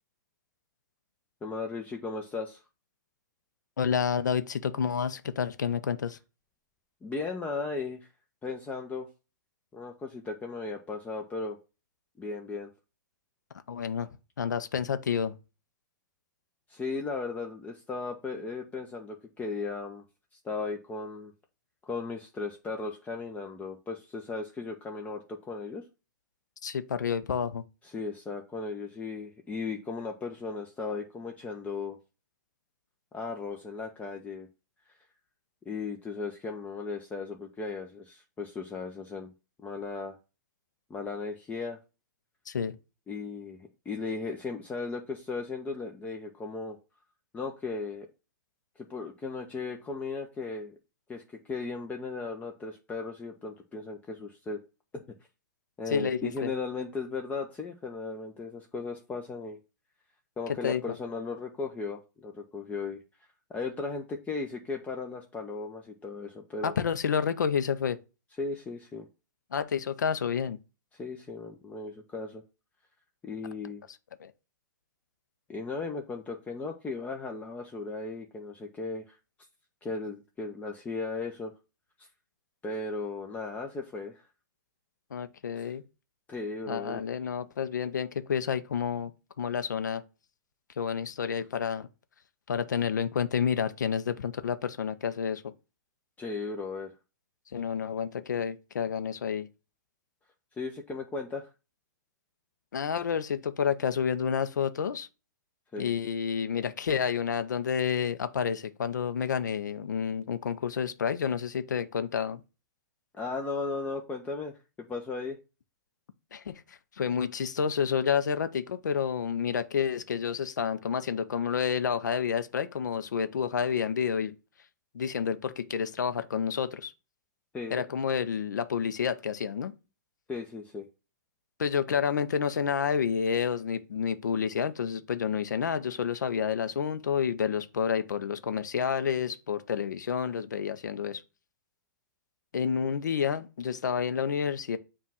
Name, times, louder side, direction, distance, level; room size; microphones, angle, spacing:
voice 1, 1.4-2.6 7.0-8.1 8.4-9.1 9.7-11.6 12.2-12.7 16.7-20.0 20.3-21.3 21.8-25.8 27.8-32.0 33.1-34.5 34.9-35.0 35.6-39.3 39.6-40.2 40.9-41.8 43.1-46.8 47.3-48.1 48.8-50.8 51.1-54.6 54.9-55.0 55.8-59.6 60.4-66.7 68.4-69.1 70.9-72.4 73.2-73.8 75.5-79.2 79.8-81.5 82.0-82.1 82.6-84.3 85.5-85.7 86.3-87.0 96.2-96.9 100.5-101.5 105.7-105.9 113.1-115.4 127.5-127.8 130.3-130.9, left 4 dB, 15° left, 0.7 m, -36 dB
voice 2, 3.8-6.2 13.7-14.1 14.4-15.4 26.6-27.6 42.5-42.8 55.9-56.5 60.6-60.8 66.6-68.0 69.5-70.6 74.2-74.3 85.1-85.8 86.7-89.1 89.4-90.0 90.8-91.9 92.5-95.4 97.5-99.5 102.7-105.1 105.8-112.4 116.3-124.3 124.9-126.9 127.7-129.7 131.6-141.2 142.5-144.8, left 7 dB, 80° left, 0.6 m, -29 dB
7.2 x 2.4 x 5.6 m
hypercardioid pair, 115°, 10 cm